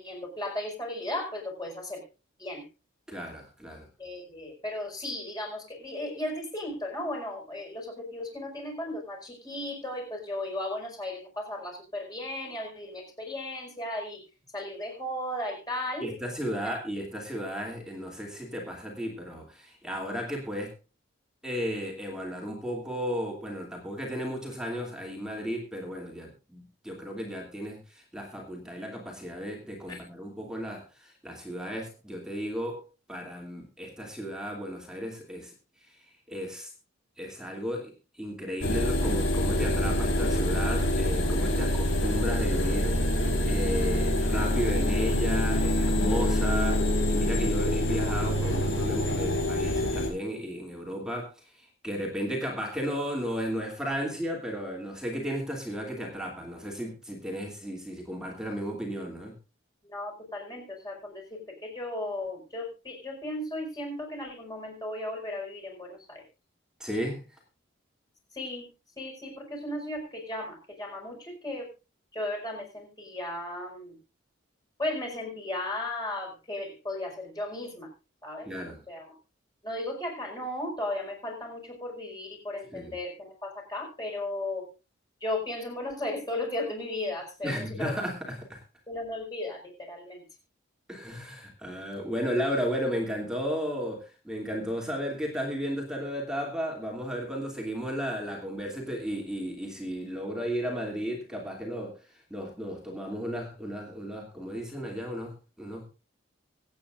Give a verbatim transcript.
teniendo plata y estabilidad, pues lo puedes hacer bien. Claro, claro. Eh, pero sí, digamos que, y, y es distinto, ¿no? Bueno, eh, los objetivos que uno tiene cuando es más chiquito y pues yo iba a Buenos Aires a pasarla súper bien y a vivir mi experiencia y salir de joda y tal. Y esta ciudad, y esta ciudad, eh, no sé si te pasa a ti, pero ahora que puedes eh, evaluar un poco, bueno, tampoco que tiene muchos años ahí en Madrid, pero bueno, ya, yo creo que ya tienes la facultad y la capacidad de, de comparar un poco la- las ciudades. Yo te digo, para mm, esta ciudad, Buenos Aires, es, es, es algo increíble lo- cómo, cómo te atrapa esta ciudad, eh, cómo te acostumbras a vivir eh, rápido en ella, es hermosa. Y mira que yo he viajado por un montón de, de países también y en Europa, que de repente capaz que no, no, es- no es Francia, pero no sé qué tiene esta ciudad que te atrapa. No sé si, si tienes, si, si, si compartes la misma opinión, ¿no? No, totalmente, o sea, con decirte que yo, yo, pi- yo pienso y siento que en algún momento voy a volver a vivir en Buenos Aires. Sí, Sí, sí, sí, porque es una ciudad que llama, que llama mucho y que yo de verdad me sentía, mm, pues me sentía que podía ser yo misma, ¿sabes? O claro. sea, no digo que acá no, todavía me falta mucho por vivir y por Sí. entender qué me pasa acá, pero yo pienso en Buenos Aires todos los días de mi vida, se- eso es algo que uno no olvida, literalmente. Ah, bueno, Laura, bueno, me encantó, me encantó saber que estás viviendo esta nueva etapa. Vamos a ver cuando seguimos la, la conversa y, te- y- y- y si logro ir a Madrid, capaz que nos, nos, nos tomamos unas, unas, unas, ¿cómo dicen allá? Unos, unos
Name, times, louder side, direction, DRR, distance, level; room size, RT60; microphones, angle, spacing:
voice 1, 0.0-2.0 2.4-2.6 4.0-14.2 14.5-16.1 16.6-16.7 29.9-30.0 59.8-66.2 68.3-68.6 69.0-71.7 72.1-74.0 74.8-77.9 78.2-78.5 78.9-79.1 79.6-84.7 85.2-88.0 88.9-90.2, left 1 dB, 20° left, 0 dB, 4.9 m, -35 dB
voice 2, 3.1-3.9 16.0-20.7 21.4-35.5 35.9-36.0 36.3-36.7 37.2-59.3 66.8-67.4 78.4-78.8 82.7-83.0 87.4-88.6 90.9-105.9, equal, 5° right, -1 dB, 2.6 m, -34 dB
sound 1, 38.6-50.1, left 1 dB, 75° left, 4.0 m, -26 dB
24.5 x 8.7 x 2.5 m, 0.30 s
head